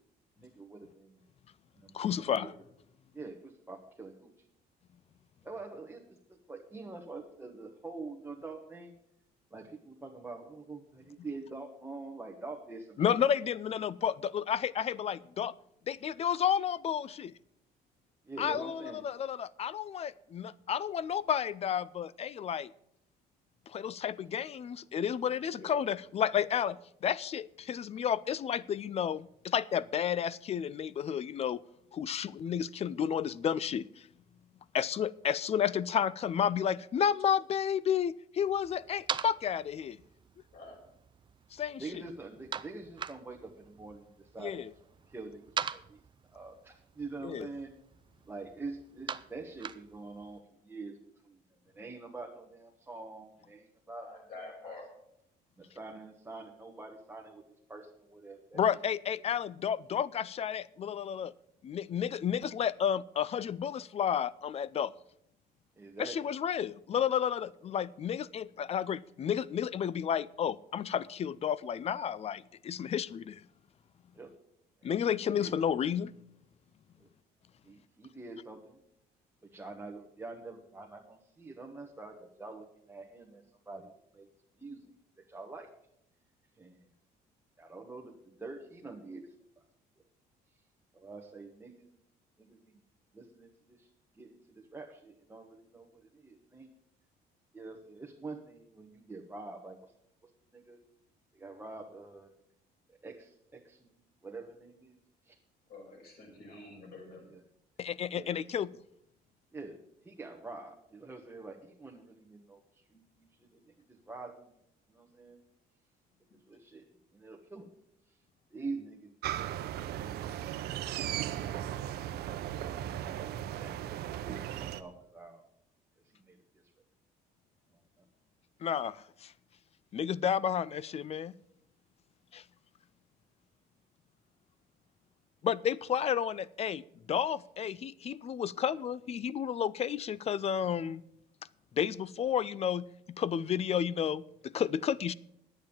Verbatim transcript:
nigga would have been you know, crucified. Yeah, crucified for killing Gucci. That's why it's, it's, it's like even that's why the, the whole you know, Dolph thing. Like people were talking about, oh, oh he did Dolph wrong, like Dolph did something. No, no, they didn't. No, no, but I hate, I hate, but like Dolph, they, they, they was all on bullshit. Yeah, I, no, no, no, no, no, no. I don't want, no, I don't want nobody to die, but hey, like play those type of games. It is what it is. A couple that, like, like Alan, that shit pisses me off. It's like the, you know, it's like that badass kid in the neighborhood, you know, who's shooting niggas, killing, doing all this dumb shit. As soon as soon as the time comes, I'll be like, not my baby. He wasn't. Ain't fuck out of here. Same niggas shit. Just, niggas just don't wake up in the morning and decide yeah. to kill niggas. Uh, you know what yeah. I'm saying? Like it's, it's that shit been going on for years between them. It ain't about no damn song. It ain't about no dialogue. Signing and signing. Nobody signing with this person or whatever. Bro, hey, hey, Alan, dog, dog got shot at. Look, look, look, look. Niggas, niggas let um a hundred bullets fly um at Dolph. Exactly. That shit was real. Look, look, look, look, look. Like niggas ain't. I agree. Niggas, niggas ain't gonna be like, oh, I'm gonna try to kill Dolph. Like, nah, like it's some history there. Yep. Niggas ain't killing niggas for no reason. He, he did something, but y'all not, y'all never, y'all not gonna see it on that side because y'all looking at him as somebody who makes music that y'all like, and y'all don't know the, the dirt he done did. I say niggas, niggas be listening to this, get into this rap shit and don't really know what it is. Man. You know what I'm saying? It's one thing when you get robbed, like what's, what's the nigga? They got robbed, uh, the X, X, whatever name is. Uh, Extension, whatever. And, and, and they killed him. Yeah, he got robbed. You know what I'm saying? Like he wasn't really getting no street shit. The nigga just robbed him. You know what I'm saying? Niggas with shit, and it'll kill him. These niggas. Nah, niggas die behind that shit, man. But they plotted on that. Hey, Dolph, hey, he he blew his cover. He he blew the location because um days before, you know, he put up a video, you know, the cook the cookie.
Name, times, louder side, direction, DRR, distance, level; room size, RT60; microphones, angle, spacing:
voice 1, 0.4-1.2 1.8-1.9 2.3-2.5 3.1-4.3 5.4-8.9 9.5-13.2 18.3-19.0 41.8-44.6 45.1-45.4 45.7-46.0 46.3-47.7 48.3-51.0 51.2-54.8 55.6-58.7 65.8-66.2 74.1-74.3 74.8-74.9 75.2-75.5 77.0-77.1 77.6-78.8 79.4-84.3 84.6-85.7 86.6-86.9 87.6-89.6 90.9-92.0 92.4-92.8 93.1-93.9 94.2-96.7 97.5-99.9 100.2-100.8 101.3-102.3 102.9-103.8 104.2-105.0 105.2-105.4 107.1-107.4 108.1-108.3 109.5-113.0 113.4-113.6 113.9-114.5 114.9-115.4 116.3-116.9 117.1-117.7 118.1-118.2 118.5-119.1 123.2-125.5 126.2-126.7 128.6-128.7, right 3 dB, 10° right, 0 dB, 1.3 m, -46 dB
voice 2, 1.9-2.5 13.0-15.5 15.9-17.3 18.4-22.7 23.7-31.6 31.9-34.1 34.7-40.0 41.5-42.0 44.4-44.7 47.2-47.5 58.6-61.3 61.6-64.9 66.0-73.4 74.8-76.1 107.8-108.7 128.6-129.3 129.9-131.3 132.3-132.4 135.4-136.8 137.1-141.0 141.7-145.1, left 8 dB, 40° left, 21 dB, 0.4 m, -31 dB
voice 3, 18.4-18.7 25.5-25.7 40.5-40.8 54.0-54.9 105.7-107.3 108.1-108.3, left 2 dB, 65° left, 0 dB, 5.7 m, -48 dB
sound 1, 38.4-50.4, right 6 dB, 30° right, 0.5 m, -43 dB
sound 2, 119.2-124.8, right 11 dB, 70° right, 0.7 m, -37 dB
10.5 x 8.9 x 7.1 m, 0.76 s
cardioid pair, 110°, 17 cm